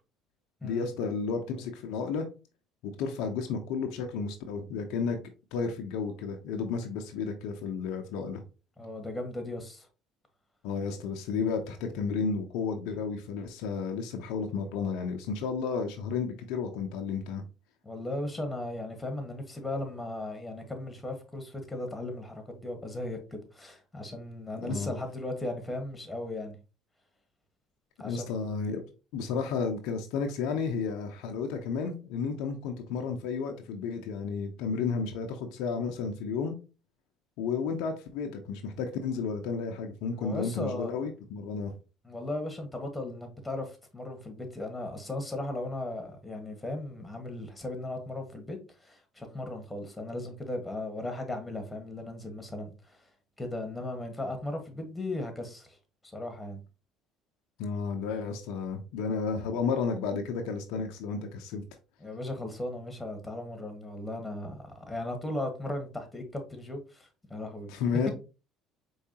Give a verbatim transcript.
دي يا مم. اسطى اللي هو بتمسك في العقله وبترفع جسمك كله بشكل مستوي، ده كانك طاير في الجو كده، يا دوب ماسك بس بايدك كده في ال- في العقله. اه ده جامدة دي اصلا. اه يا اسطى، بس دي بقى بتحتاج تمرين وقوه كبيره قوي، فلسه لسه بحاول اتمرنها يعني، بس ان شاء الله شهرين بالكتير واكون اتعلمتها. والله يا باشا انا يعني فاهم، انا نفسي بقى لما يعني اكمل شويه في كروس فيت كده اتعلم الحركات دي وابقى زيك كده، عشان انا لسه اه لحد دلوقتي يعني فاهم مش قوي يعني. يا اسطى، عشان هي- بصراحة الكاليستانكس يعني هي حلاوتها كمان إن أنت ممكن تتمرن في أي وقت في البيت، يعني تمرينها مش هتاخد ساعة مثلا في اليوم، و... وأنت قاعد في بيتك مش محتاج تنزل ولا تعمل أي حاجة، فممكن هو لو أنت مشغول لسه. أوي تتمرنها. والله يا باشا انت بطل انك بتعرف تتمرن في البيت. انا اصلا الصراحه لو انا يعني فاهم عامل حساب ان انا اتمرن في البيت مش هتمرن خالص. انا لازم كده يبقى ورايا حاجه اعملها، فاهم، ان انا انزل مثلا كده، انما ما ينفع اتمرن في البيت دي هكسل بصراحه يعني. آه لا يا اسطى، ده أنا هبقى مرنك بعد كده كاليستانكس لو أنت كسلت. يا باشا خلصانه مش تعالى مرة والله. انا يعني على طول اتمرن تحت ايه كابتن جو. يا لهوي.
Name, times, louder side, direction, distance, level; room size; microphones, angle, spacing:
voice 1, 0.6-2.2 2.8-5.2 5.5-8.4 10.6-17.4 24.5-24.9 28.0-28.8 29.1-36.5 37.4-41.7 57.6-61.6 67.7-68.1, left 5 dB, 75° left, 0.7 m, -32 dB
voice 2, 8.8-9.9 17.8-26.6 28.0-28.2 40.1-40.9 42.0-53.0 53.4-55.8 56.1-56.6 62.0-67.7, left 1 dB, 10° left, 1.5 m, -37 dB
4.7 x 3.1 x 2.8 m
supercardioid pair, 75°, 0 cm